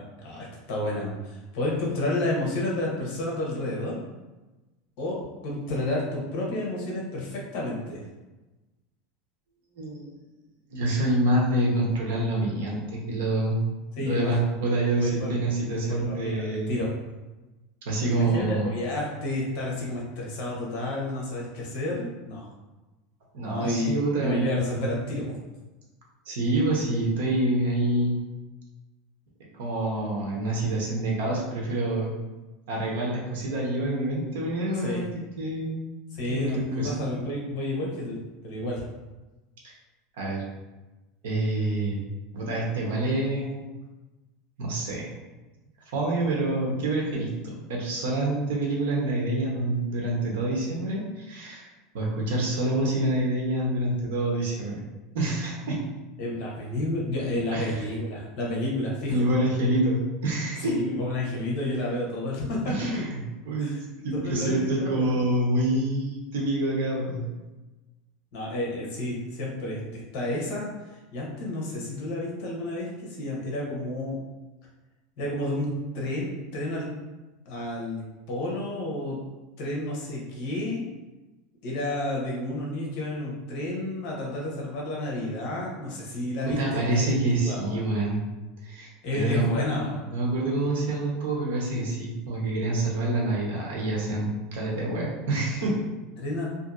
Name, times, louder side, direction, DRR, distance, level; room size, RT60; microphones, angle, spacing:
voice 1, 0.0-4.0 5.0-8.0 14.0-14.4 15.0-15.4 15.9-16.9 18.1-22.5 23.4-25.4 34.7-35.0 36.1-38.2 38.4-38.8 56.2-59.2 60.6-63.0 63.6-63.7 64.2-65.1 68.3-70.7 71.1-74.2 75.2-76.9 77.5-78.0 78.3-79.2 79.6-80.9 81.6-87.1 87.4-87.8 89.0-90.1 96.2-96.5, left 1 dB, 50° left, -3 dB, 0.9 m, -30 dB
voice 2, 9.8-10.1 10.7-13.6 14.0-16.7 17.8-18.7 23.3-24.5 26.3-28.2 29.6-32.1 32.7-35.0 35.4-35.8 36.3-36.9 39.6-39.7 40.2-40.4 41.2-42.0 42.3-43.6 44.6-45.1 45.9-51.7 51.9-54.8 55.1-55.8 57.5-57.8 59.1-60.8 62.7-63.8 64.0-67.3 86.4-88.2 88.6-89.5 90.0-95.8, right 1 dB, 85° right, -2 dB, 0.8 m, -27 dB
2.7 x 2.5 x 2.5 m, 1.1 s
supercardioid pair, 170°, 0 cm